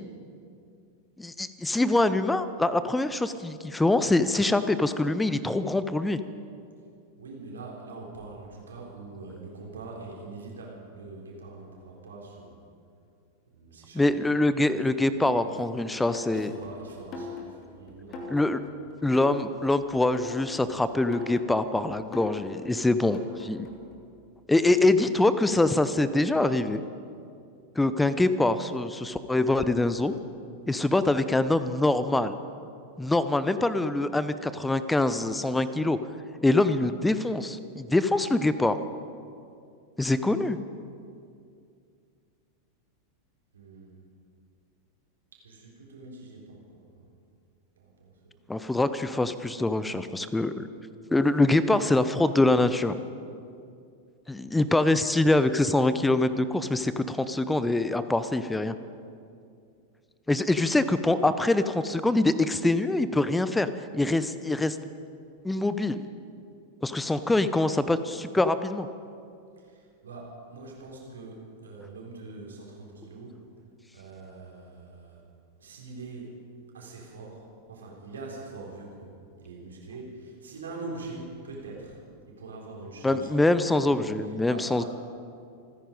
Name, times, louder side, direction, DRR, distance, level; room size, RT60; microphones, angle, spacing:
voice 1, 1.2-6.2 13.9-16.5 18.3-18.6 19.0-23.7 24.5-26.8 27.8-30.2 30.7-32.3 33.0-36.0 36.4-38.8 40.0-40.6 48.5-50.7 51.1-53.0 54.3-58.7 60.3-63.7 63.9-64.8 65.4-66.0 66.8-68.9 83.0-84.8, left 2 dB, 5° left, 13 dB, 0.6 m, -24 dB
voice 2, 7.2-12.6 13.5-14.0 14.7-18.4 43.5-44.0 45.4-46.6 47.8-48.1 69.6-73.4 73.9-75.2 75.6-76.4 76.7-77.4 77.7-79.1 79.4-82.0 82.3-83.3 83.8-83.9 84.5-84.9, right 3 dB, 70° right, -2 dB, 4.1 m, -43 dB
sound 1, 16.1-24.0, left 3 dB, 35° left, 2.4 m, -42 dB
27.0 x 10.0 x 5.2 m, 2.4 s
figure-of-eight pair, 90°, 0 cm